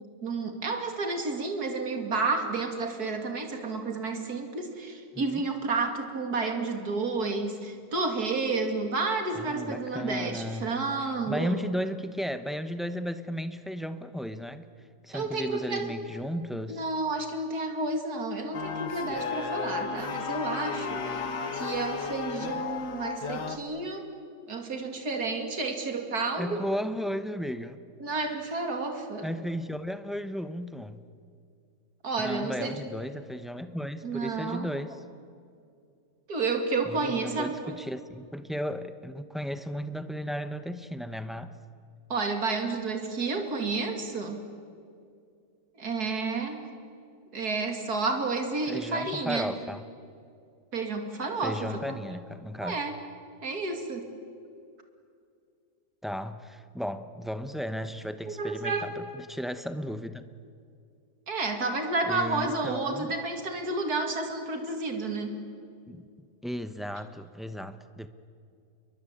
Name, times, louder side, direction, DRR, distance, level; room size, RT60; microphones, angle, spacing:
voice 1, 0.2-11.6 15.1-15.9 16.7-21.2 21.5-24.1 24.5-26.6 28.0-29.3 32.0-32.7 34.0-34.7 36.3-37.7 42.1-44.4 45.8-46.6 47.3-49.5 50.7-52.0 52.6-52.9 53.4-54.1 58.4-58.9 61.3-65.4, right 3 dB, 60° right, 5 dB, 3.1 m, -31 dB
voice 2, 9.3-10.7 11.0-14.7 15.0-16.8 26.4-27.8 29.2-31.1 32.2-35.0 36.8-41.5 48.7-49.8 51.4-52.8 56.0-60.3 62.1-63.1 65.9-68.1, equal, ahead, 10 dB, 0.4 m, -35 dB
sound 1, 18.5-23.6, left 6 dB, 85° left, 2.2 m, -34 dB
29.0 x 22.5 x 8.7 m, 2.4 s
omnidirectional pair, 1.8 m